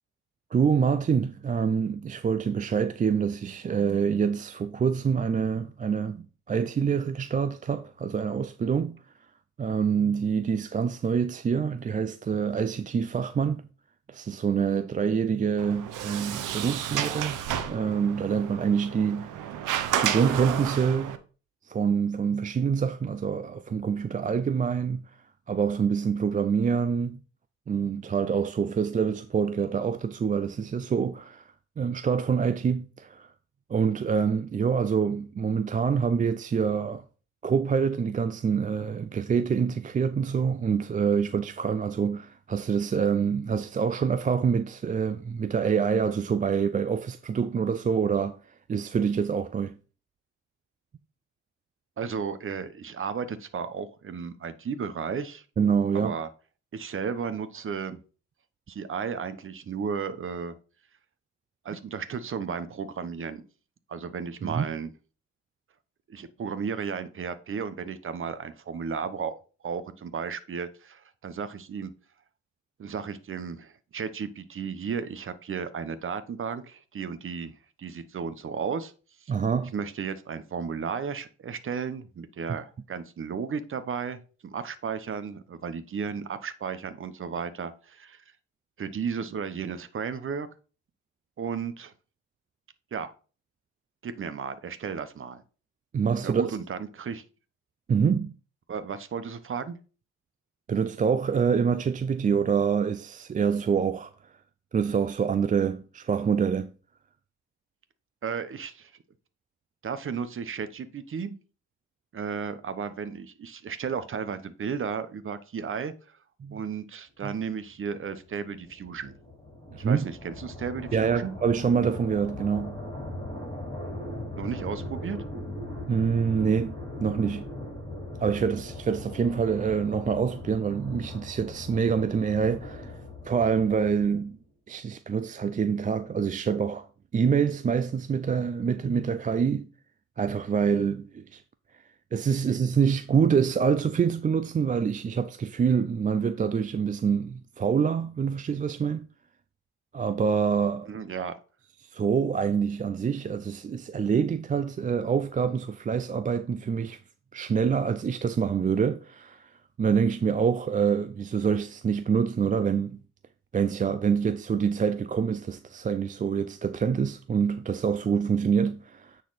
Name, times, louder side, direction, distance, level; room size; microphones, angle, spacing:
voice 1, 0.5-9.0 9.6-13.6 14.1-17.4 17.6-19.3 20.0-21.2 21.6-25.0 25.5-27.2 27.7-33.3 33.7-37.0 37.4-48.4 48.7-49.8 55.6-56.1 64.4-64.7 79.3-79.7 95.9-96.6 97.9-98.3 100.7-104.3 104.7-106.7 116.4-116.6 117.2-117.3 119.8-120.1 120.9-122.8 125.9-127.5 128.2-134.4 134.7-136.9 137.1-139.7 140.2-141.4 142.1-149.1 149.9-150.9 151.8-157.0 157.3-159.5 159.8-163.0 163.5-169.2, right 6 dB, 25° right, 0.4 m, -26 dB
Sliding door, 15.6-21.2, right 10 dB, 85° right, 0.8 m, -31 dB
voice 2, 52.0-55.4 55.9-56.3 56.7-58.0 58.7-60.5 61.6-63.4 63.9-64.9 66.1-69.3 69.6-71.9 72.8-78.9 79.2-79.4 79.7-88.2 88.8-90.5 91.4-91.9 92.9-93.1 94.0-95.4 96.2-97.2 98.7-99.8 108.2-108.9 109.8-111.3 112.1-116.2 116.5-119.1 119.9-121.3 124.3-125.2 150.9-151.4, right 6 dB, 45° right, 1.0 m, -34 dB
sound 1, 118.0-134.2, left 1 dB, 20° left, 4.2 m, -39 dB
9.2 x 4.2 x 4.1 m
cardioid pair, 90°, 30 cm